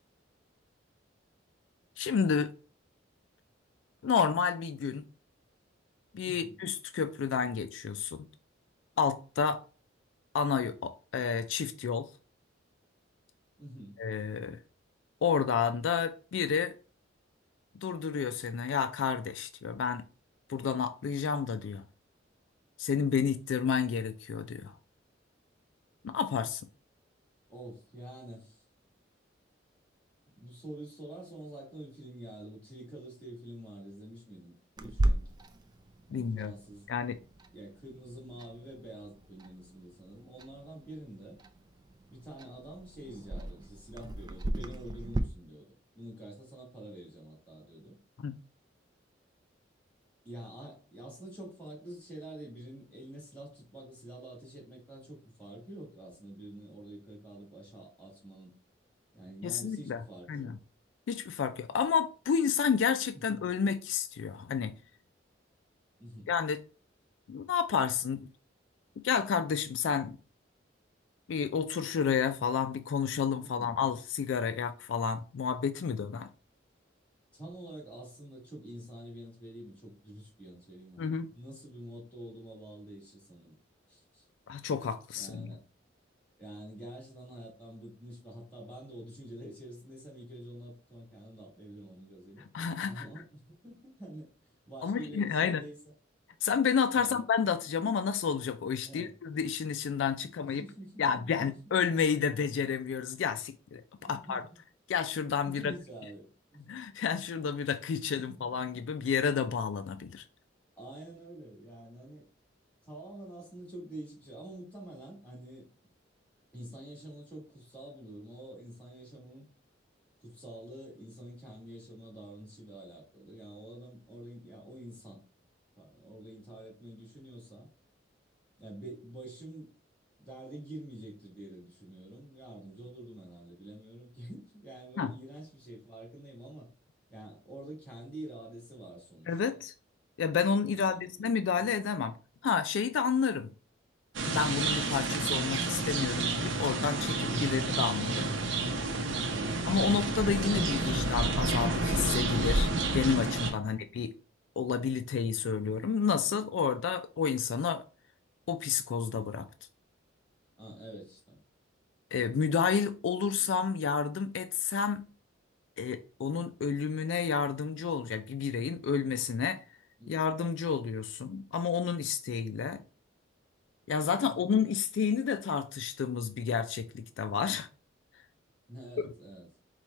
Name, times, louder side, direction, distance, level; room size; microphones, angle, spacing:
voice 1, 2.0-2.5 4.0-5.0 6.1-8.3 9.0-9.6 10.3-12.1 14.0-14.6 15.2-16.7 17.8-20.0 20.5-21.8 22.8-24.7 26.0-26.6 36.1-36.5 36.9-37.2 48.2-48.4 59.4-60.0 60.3-60.6 61.1-64.7 66.3-66.6 67.3-68.3 69.0-70.2 71.3-76.3 81.0-81.3 84.5-85.4 92.5-93.1 94.8-95.6 96.4-100.6 101.0-103.8 104.1-104.4 104.9-105.7 106.7-110.2 135.0-135.1 139.3-139.7 140.2-142.2 142.4-143.5 144.3-148.3 149.7-154.1 154.6-157.8 158.5-159.5 162.1-165.1 165.8-169.6 170.1-172.8 173.9-177.7, left 6 dB, 75° left, 0.3 m, -30 dB
voice 2, 6.2-6.6 13.6-14.0 27.5-28.6 30.3-35.3 36.1-36.9 37.5-41.4 42.1-48.0 50.2-58.5 59.1-60.5 63.1-63.5 66.0-66.3 73.4-73.8 77.3-83.6 83.9-84.3 85.1-85.6 86.4-92.4 92.9-95.8 96.9-97.2 98.9-99.1 100.2-101.6 104.0-104.5 105.4-106.8 108.1-108.4 108.7-108.9 110.8-112.3 112.8-115.7 116.5-119.5 120.2-125.2 125.8-127.7 128.6-129.7 130.2-136.7 137.1-139.6 140.7-141.4 153.6-153.9 160.6-161.4 170.0-170.3 174.2-174.5 178.7-179.5, right 1 dB, 5° left, 1.7 m, -47 dB
Clock, 34.8-45.2, right 1 dB, 20° right, 0.3 m, -37 dB
sound 1, 144.1-153.5, right 2 dB, 75° right, 0.7 m, -30 dB
4.5 x 2.3 x 4.1 m
head